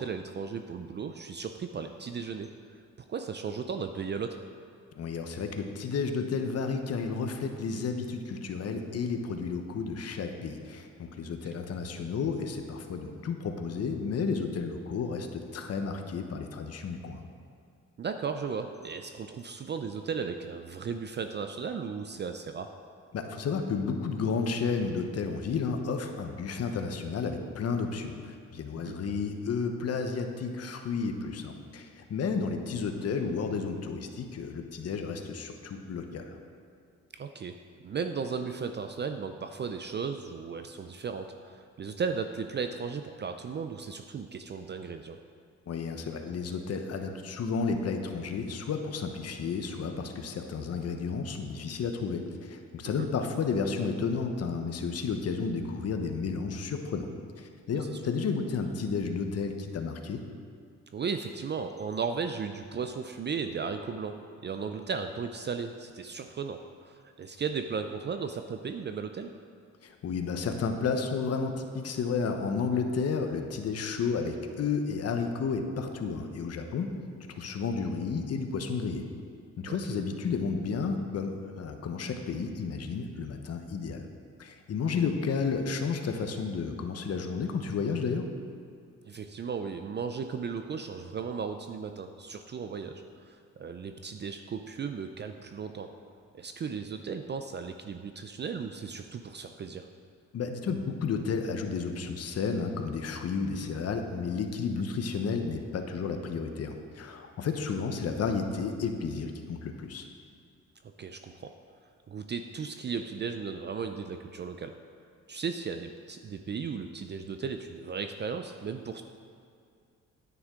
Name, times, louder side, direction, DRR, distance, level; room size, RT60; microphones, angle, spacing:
voice 1, 0.0-2.5 3.0-4.4 18.0-22.7 28.8-29.1 37.1-37.5 37.8-45.2 52.8-53.1 57.7-58.0 60.9-64.1 64.4-69.3 79.7-80.0 84.9-85.0 89.1-95.9 96.3-99.8 111.0-111.5 112.1-114.7 115.3-119.0, right 5 dB, 35° right, 7 dB, 0.5 m, -36 dB
voice 2, 5.0-17.2 23.1-36.3 45.7-57.1 57.4-60.2 69.8-76.9 77.4-79.1 79.6-84.0 84.4-88.3 100.3-110.1, left 5 dB, 55° left, 5 dB, 1.0 m, -32 dB
9.6 x 9.2 x 3.8 m, 2.3 s
cardioid pair, 90°, 30 cm